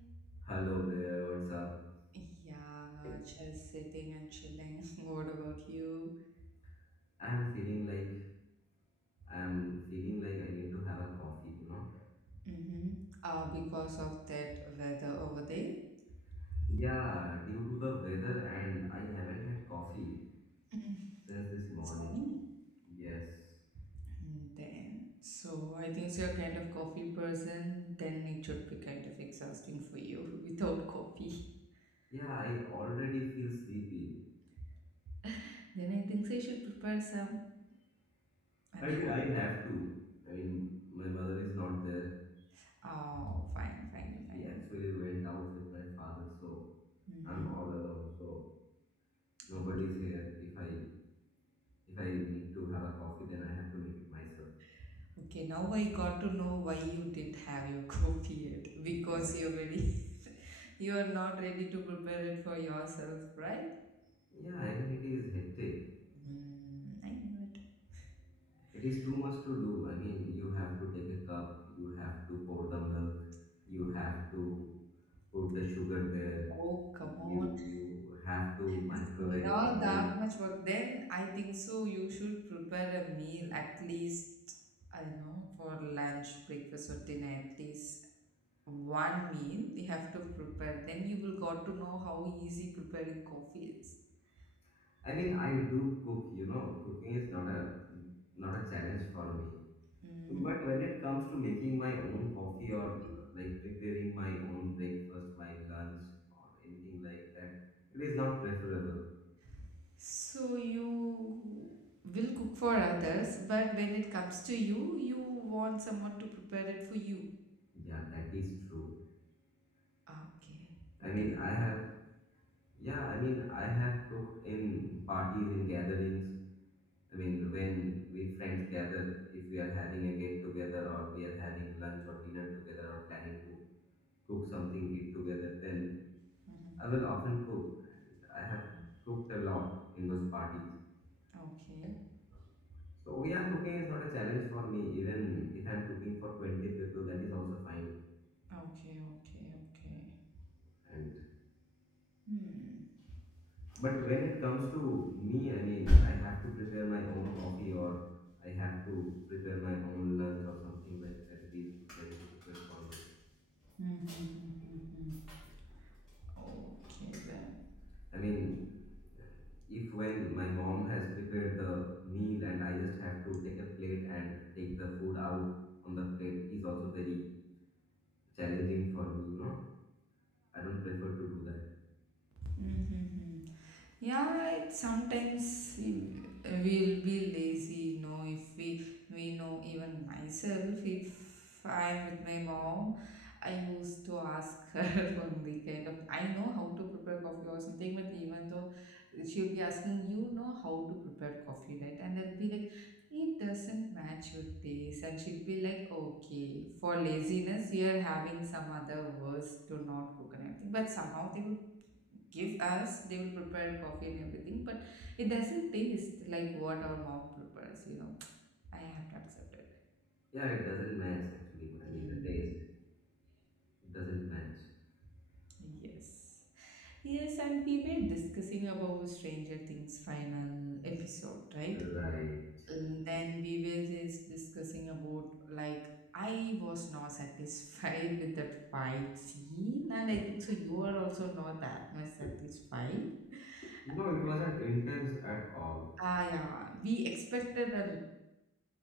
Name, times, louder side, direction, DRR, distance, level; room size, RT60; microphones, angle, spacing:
voice 1, 0.4-1.8 3.0-3.2 7.2-8.2 9.3-12.0 16.7-20.2 21.3-22.2 22.9-23.3 32.1-34.2 38.8-42.2 44.3-46.6 47.2-48.4 49.5-50.9 51.9-54.5 58.8-59.3 64.3-65.8 68.7-73.2 73.7-74.7 75.3-76.5 77.0-80.0 95.0-98.1 98.3-99.6 100.3-106.0 106.4-107.5 107.9-109.1 117.7-118.9 121.0-121.9 122.7-126.4 127.1-133.6 134.3-136.0 136.8-138.7 139.0-140.7 143.1-147.9 150.8-151.2 153.6-158.0 158.4-163.0 168.1-168.8 169.1-169.4 169.7-175.5 175.8-177.3 178.3-179.6 180.5-181.6 220.3-222.5 223.8-224.5 231.7-232.5 240.1-240.2 242.2-242.3 243.8-245.9, left 1 dB, 30° left, -4 dB, 0.6 m, -39 dB
voice 2, 2.1-6.1 12.5-13.0 13.2-15.8 16.5-16.7 20.7-21.0 22.0-22.4 24.2-31.4 35.2-37.4 38.7-39.1 42.6-44.6 47.1-47.5 49.5-49.6 54.6-54.8 55.2-59.9 60.2-63.7 66.1-67.5 67.9-68.1 76.5-77.5 79.2-84.2 84.9-87.9 88.7-93.7 100.0-100.5 110.0-111.7 112.0-117.2 120.1-120.7 121.0-121.8 136.5-136.8 138.7-138.8 141.3-142.0 148.5-150.1 152.3-152.9 163.8-165.1 166.4-166.7 167.0-167.5 182.4-211.6 212.3-218.1 218.7-219.2 221.8-222.5 225.6-225.9 226.6-231.8 232.7-235.8 236.1-243.0 243.3-243.8 246.0-248.0, right 2 dB, 70° right, 3 dB, 0.4 m, -39 dB
sound 1, 153.0-159.5 159.9-169.7, left 1 dB, ahead, 1.0 m, -39 dB
2.6 x 2.4 x 2.5 m, 0.91 s
head